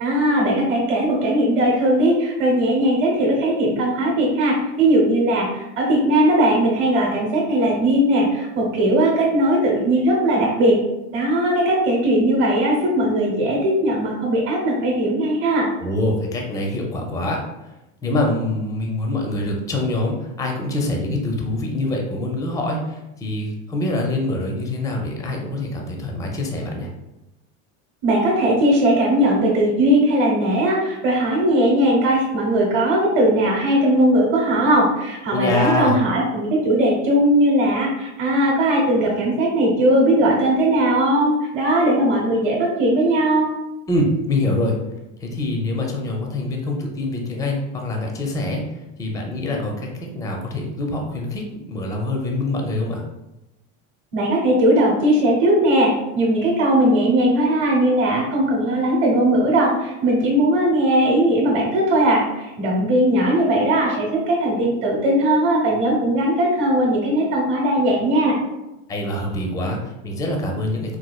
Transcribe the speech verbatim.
À, bạn có thể kể một trải nghiệm đời thường đi, rồi nhẹ nhàng giới thiệu cái khái niệm văn hóa Việt ha. Ví dụ như là ở Việt Nam đó bạn, mình hay gọi cảm giác này là duyên nè, một kiểu á, kết nối tự nhiên rất là đặc biệt. Đó, cái cách kể chuyện như vậy á, giúp mọi người dễ tiếp nhận mà không bị áp lực phải hiểu ngay ha. Ồ, cái cách này hiệu quả quá. Nếu mà, mình muốn mọi người được trong nhóm ai cũng chia sẻ những cái từ thú vị như vậy của ngôn ngữ họ ấy, thì không biết là nên mở lời như thế nào để ai cũng có thể cảm thấy thoải mái chia sẻ bạn nhỉ? Bạn có thể chia sẻ cảm nhận về từ duyên hay là nể á, rồi hỏi nhẹ nhàng coi mọi người có cái từ nào hay trong ngôn ngữ của họ không? Hoặc là gắn câu Yeah. hỏi vào những cái chủ đề chung như là à, có ai từng gặp cảm giác này chưa, biết gọi tên thế nào không? Đó, để cho mọi người dễ bắt chuyện với nhau. Ừm, mình hiểu rồi. Thế thì nếu mà trong nhóm có thành viên không tự tin về tiếng Anh hoặc là ngại chia sẻ ấy, thì bạn nghĩ là có cái cách nào có thể giúp họ khuyến khích mở lòng hơn với mọi người không ạ? Bạn có thể chủ động chia sẻ trước nè, dùng những cái câu mình nhẹ nhàng thôi ha, như là không cần lo lắng về ngôn ngữ đâu, mình chỉ muốn á, nghe ý nghĩa mà bạn thích thôi à. Động viên nhỏ như vậy đó sẽ giúp các thành viên tự tin hơn á, và nhóm cũng gắn kết hơn qua những cái nét văn hóa đa dạng nha. Hay và hợp lý quá. Mình rất là cảm ơn những cái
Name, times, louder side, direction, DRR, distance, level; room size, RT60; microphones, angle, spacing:
voice 1, 0.0-10.8 11.1-15.7 28.0-43.5 54.1-68.3, right 1 dB, 45° right, -3 dB, 0.9 m, -19 dB
voice 2, 15.8-17.4 18.0-26.9 35.3-36.0 43.9-44.7 45.2-48.6 49.0-53.0 68.9-71.0, left 2 dB, 10° left, 1 dB, 0.4 m, -24 dB
4.3 x 2.3 x 2.3 m, 0.95 s
supercardioid pair, 125°, 36 cm